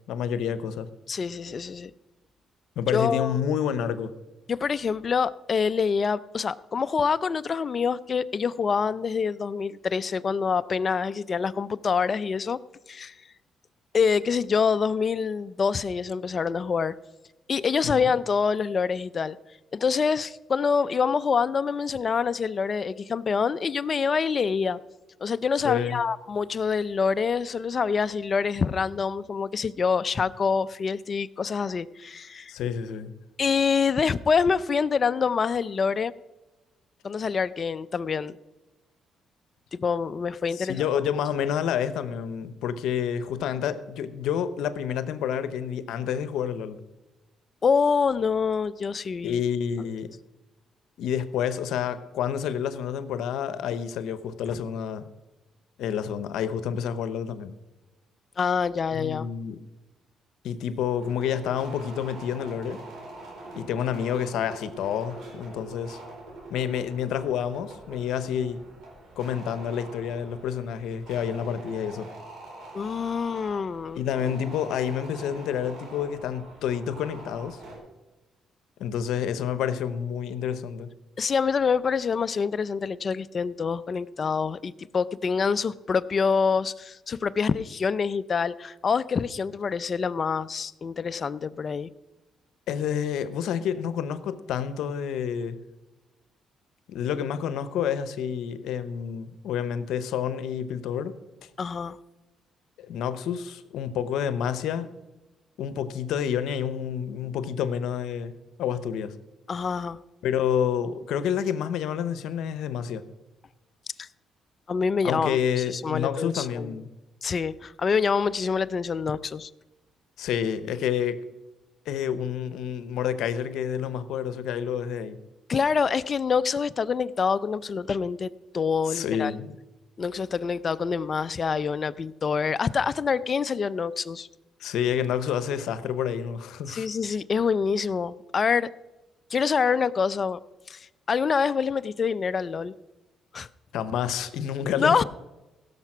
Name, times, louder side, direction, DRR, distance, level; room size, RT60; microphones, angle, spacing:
voice 1, 0.1-0.9 2.8-4.1 17.8-17.9 25.6-26.0 32.5-33.1 40.5-46.8 49.2-50.1 51.0-55.1 55.8-57.5 58.9-59.6 60.4-62.8 63.5-66.0 66.5-68.6 69.2-72.1 73.9-77.6 78.8-80.9 92.7-95.6 96.9-101.1 102.8-104.9 105.6-108.3 108.6-109.1 110.2-113.0 115.0-116.9 120.2-121.2 121.9-125.2 128.9-129.5 134.6-136.9 143.7-145.0, left 8 dB, 85° left, 13 dB, 0.8 m, -29 dB
voice 2, 1.1-1.9 2.9-3.5 4.5-12.6 12.9-13.1 13.9-16.9 17.5-19.4 19.7-24.8 25.2-32.5 33.4-36.1 37.0-38.4 39.7-40.8 47.6-49.4 58.4-59.3 72.7-74.0 81.2-91.9 101.6-102.0 109.5-110.0 114.0-114.1 114.7-116.8 117.2-119.5 125.5-129.3 130.0-134.3 136.7-138.7 139.3-140.4 140.7-142.7 143.3-143.5 144.8-145.0, left 5 dB, 45° left, 15 dB, 0.5 m, -26 dB
sound 1, 60.9-77.8, right 2 dB, 75° right, 4.4 m, -44 dB
16.5 x 6.8 x 6.0 m, 1.1 s
cardioid pair, 90°, 0 cm